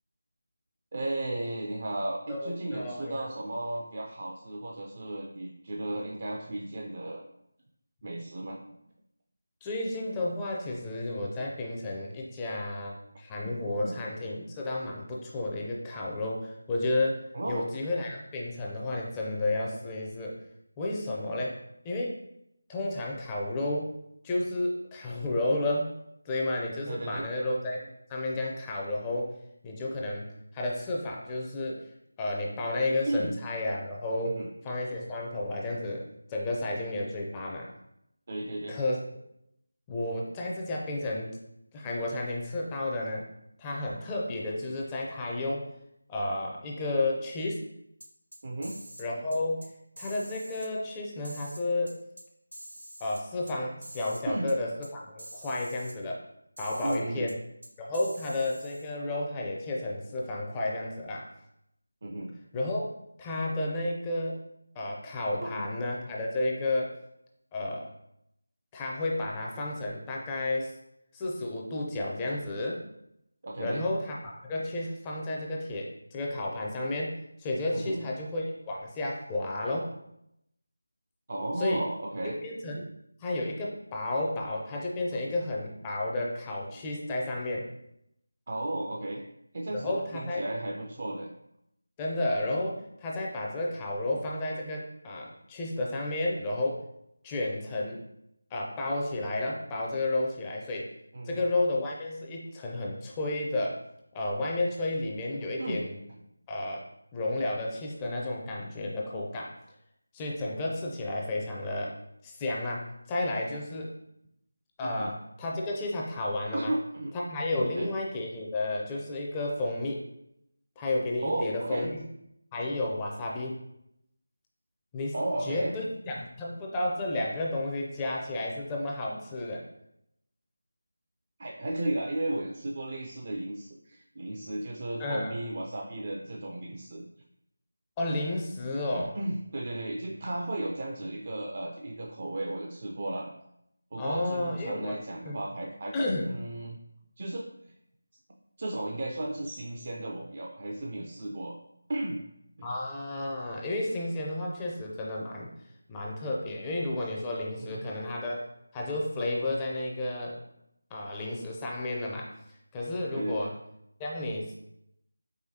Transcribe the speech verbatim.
哎，你好，哎，最近有 Hello，Hello，吃到什么比较好吃，或者是你觉得应该要推荐的美食吗？最近的话，其实我在槟城一家韩国餐厅吃到蛮不错的一个烤肉，我觉得有哦，机会来到槟城的话，你真的要试一试。为什么嘞？因为通常烤肉就是烤肉了，对吗？你就是把那对对对，个肉在上面这样烤，然后你就可能它的吃法就是，呃，你包那一个生菜呀、然后嗯，放一些蒜头啊，这样子整个塞进你的嘴巴嘛。对对对，可是我在这家槟城韩国餐厅吃到的呢，它很特别的，就是在它用呃一个 cheese，嗯哼，然后它的这个 cheese 呢，它是呃四方小小个的四方块这样子的，薄薄一嗯哼，片，然后它的这个肉它也切成四方块这样子啦。嗯哼，然后它的那个呃烤盘呢，它的这个呃，它会把它放成大概四十五度角这样子，然，OK，后它把这个 cheese 放在这个铁这个烤盘上面，所以这个 嗯 cheese 哼，它就会往下滑咯。所哦以就，OK，变成它有一个薄薄，它就变成一个很薄的烤 cheese 在上面，哦，OK，哎，这样然后子听起它在来还不错的，真的，然后他再把这个烤肉放在这个啊、cheese 的上面，然后卷成啊、包起来了，包这个肉起来，所以这个嗯肉的外面是一层很脆的，呃，外面脆，里面有一点呃融了的 cheese 的那种感觉的口感，所以整个吃起来非常的香啊。再来就是呃，它这个 cheese 它烤完了嘛，它还有另对，外给你的就是一个蜂蜜。它有给你一碟哦的蜂，OK，蜜，还有 wasabi，你哦绝，OK，对想象不到这两个东西加起来是这么好吃的。还还可以啦，因为我有吃过类似的零食，零食就是蜂蜜 嗯，wasabi 的这种零食，哦，零食哦，对对对，就它会有这样子一个呃一个口味，我有吃过了。不过正哦，因为常来我嗯讲的话还，还嗯，就是这种应该算是新鲜的，我比较还是没有试过。啊，因为新鲜的话，确实真的蛮蛮特别。因为如果你说零食，可能它的它就 flavor 在那个啊、零食上面的嘛。可是如对对对，果像你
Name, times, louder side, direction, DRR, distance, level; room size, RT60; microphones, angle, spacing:
voice 1, 0.9-7.2 8.0-8.6 13.4-13.9 17.3-17.7 26.9-27.3 33.1-33.3 34.2-34.5 38.3-38.8 48.4-48.7 54.3-54.5 56.8-57.3 62.0-62.4 65.6-65.7 73.4-73.9 77.7-78.1 81.3-82.4 88.5-89.2 89.5-91.3 101.1-101.4 105.6-105.8 114.8-115.1 116.5-117.1 117.5-117.9 121.2-121.9 125.1-125.8 131.4-137.0 138.9-143.3 143.9-146.0 146.3-146.8 147.2-147.5 148.6-151.6 151.9-152.2 152.6-152.7 157.6-157.9 163.1-163.5, right 1 dB, 45° right, 0 dB, 0.4 m, -34 dB
voice 2, 2.3-3.3 9.6-20.4 20.8-22.2 22.7-23.9 24.2-25.9 26.2-29.3 29.6-30.3 30.5-31.8 32.2-37.7 38.7-39.0 39.9-41.4 41.7-43.3 43.6-45.7 46.1-47.6 49.0-49.7 50.0-52.0 53.0-56.2 56.6-57.4 57.8-61.3 62.5-62.9 63.2-64.4 64.8-66.9 67.5-67.9 68.7-70.7 71.1-72.8 73.6-79.9 81.6-81.8 82.4-82.9 83.2-87.7 89.7-90.4 92.0-96.8 97.2-98.0 98.5-100.9 101.2-103.8 104.1-106.0 106.5-106.8 107.1-109.6 110.1-112.0 112.2-113.9 114.8-116.7 117.1-120.0 120.8-122.1 122.5-123.6 124.9-125.1 125.4-129.6 135.0-135.3 138.0-139.2 144.0-145.0 145.2-145.4 145.9-146.3 152.6-155.5 155.9-158.4 158.7-160.4 160.9-162.3 162.7-163.5 164.0-164.5, left 2 dB, 15° left, -2 dB, 0.5 m, -32 dB
sound 1, 48.0-49.1 49.3-49.7 50.0-50.7 51.2-52.2 52.5-53.5 53.8-54.2 54.5-54.6 54.8-54.9 55.2-56.0 56.6-57.0 57.3-57.4 57.6-58.9, right 1 dB, 85° right, 0.9 m, -46 dB
4.8 x 3.3 x 2.8 m, 0.79 s
figure-of-eight pair, 165°, 0 cm